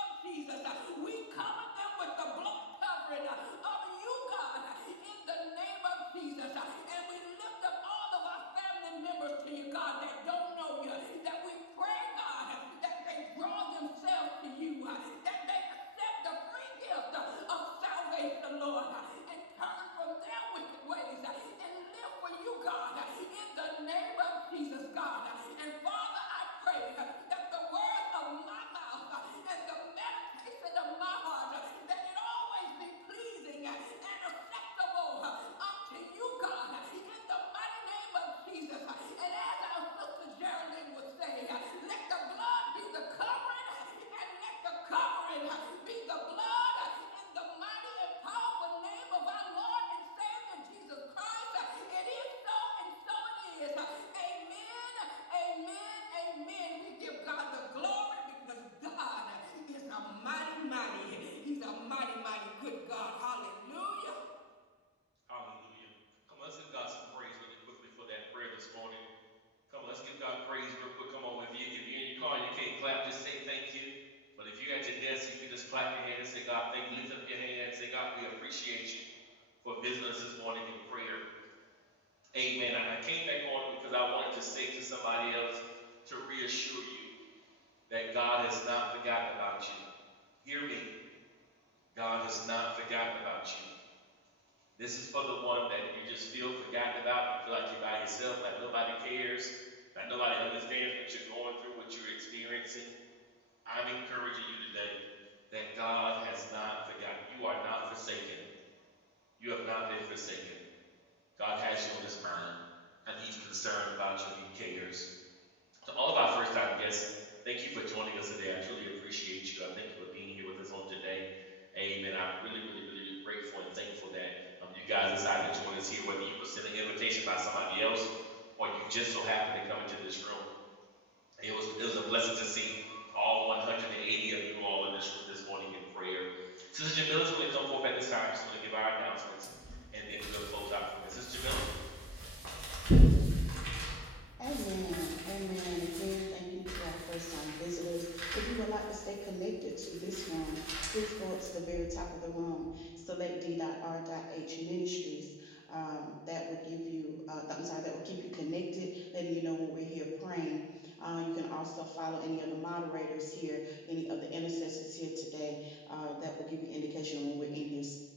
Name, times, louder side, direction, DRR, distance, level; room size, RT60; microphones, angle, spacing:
voice 1, 0.0-64.2, left 2 dB, 90° left, 0 dB, 1.6 m, -39 dB
voice 2, 65.3-65.9 66.4-67.5 68.0-69.0 69.7-73.9 74.4-79.0 79.6-81.2 82.3-85.6 86.0-87.1 87.9-89.8 90.5-90.9 92.0-93.7 94.8-99.5 99.9-102.9 103.7-104.9 105.5-108.4 109.4-110.5 111.4-112.5 113.1-115.1 115.8-117.0 117.4-121.2 121.7-124.3 124.6-130.5 131.4-136.3 136.5-141.6, right 1 dB, 50° right, -4 dB, 2.3 m, -37 dB
sound 1, 139.4-152.1 152.6-152.7, equal, 65° right, 2.6 m, -34 dB
voice 3, 144.4-168.0, left 1 dB, 15° left, -3 dB, 1.5 m, -39 dB
13.5 x 6.5 x 3.0 m, 1.5 s
head